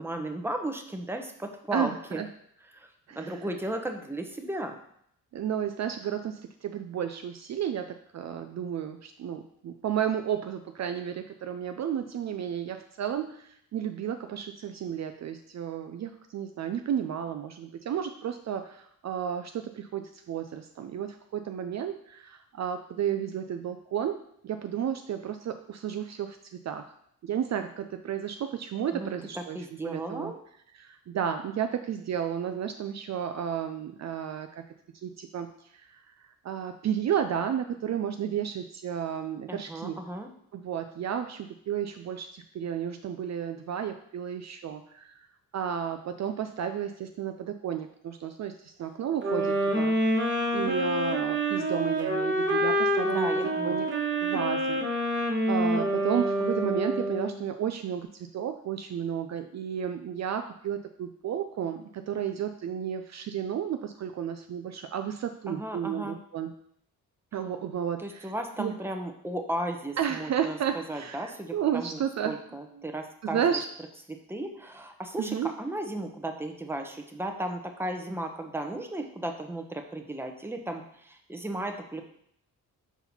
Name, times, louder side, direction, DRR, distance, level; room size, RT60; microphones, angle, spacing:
voice 1, 0.0-2.2 2.7-2.9 3.2-4.8 28.9-30.3 39.5-40.3 53.0-53.8 65.5-66.2 68.0-70.6 70.9-72.0 72.2-73.6 74.1-82.0, right 1 dB, 5° right, 4 dB, 0.9 m, -35 dB
voice 2, 1.7-2.3 3.1-3.4 5.3-24.2 24.4-26.9 27.2-30.3 30.8-34.6 35.0-36.2 36.4-40.0 40.5-45.2 45.5-50.0 50.5-53.3 53.6-53.9 54.2-66.5 67.3-68.3 68.6-68.8 70.0-72.4 73.2-73.6 75.2-75.5, right 9 dB, 50° right, 7 dB, 0.5 m, -32 dB
sound 1, 49.2-57.4, right 1 dB, 35° right, 1.3 m, -27 dB
5.7 x 4.0 x 4.3 m, 0.69 s
cardioid pair, 65°, 34 cm